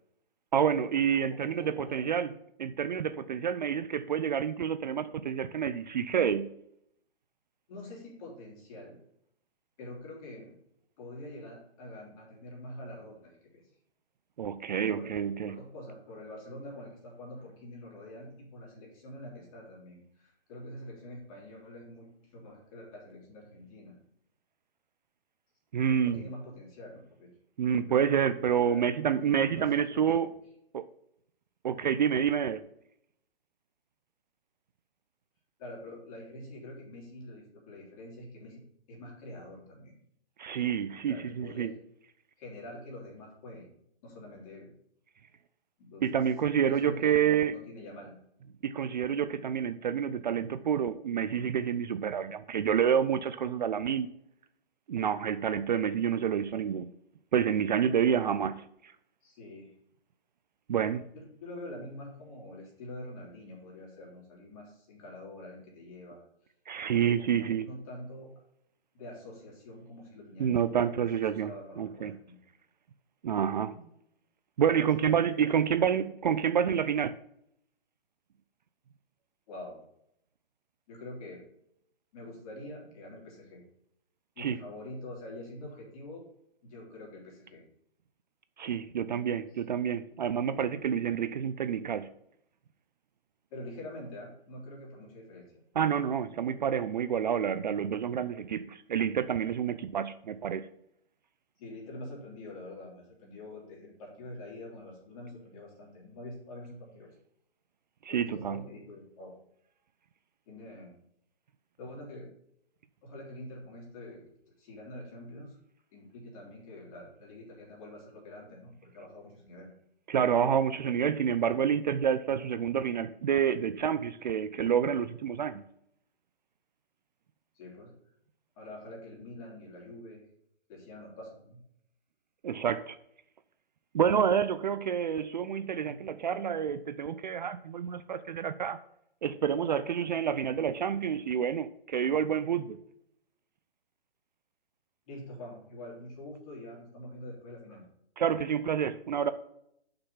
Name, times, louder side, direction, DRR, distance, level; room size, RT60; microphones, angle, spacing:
voice 1, 0.5-2.3 2.6-6.5 14.4-15.6 25.7-26.2 27.6-30.3 30.7-30.8 31.6-32.6 40.4-41.7 46.0-47.5 48.6-54.1 54.9-56.9 57.3-58.9 60.7-61.1 66.7-67.7 70.4-71.5 71.8-72.2 73.2-73.7 74.6-77.2 84.4-84.6 88.6-92.1 95.8-100.7 108.0-108.6 120.1-125.6 132.4-133.0 133.9-138.8 139.2-142.8 148.2-149.3, right 8 dB, 45° right, 12 dB, 0.5 m, -28 dB
voice 2, 1.3-2.1 7.7-9.0 9.8-10.5 11.0-13.6 14.9-15.1 15.5-23.9 25.9-27.3 28.6-30.3 35.6-38.6 38.9-40.0 41.1-41.7 42.4-43.7 44.0-44.7 45.8-46.2 46.7-48.2 59.2-59.7 61.1-66.2 66.9-68.3 68.9-71.1 71.4-72.4 73.7-73.8 74.8-75.6 79.5-79.8 80.9-81.4 82.1-83.6 84.4-86.2 86.6-87.6 93.5-95.6 101.6-107.1 108.1-109.4 110.5-110.9 111.8-112.3 113.0-114.2 114.6-115.6 115.9-119.7 127.6-127.9 128.6-130.2 130.7-131.6 135.8-135.9 145.1-147.8, left 1 dB, 35° left, -2 dB, 3.3 m, -45 dB
6.5 x 6.0 x 5.6 m, 0.73 s
hypercardioid pair, 155°, 31 cm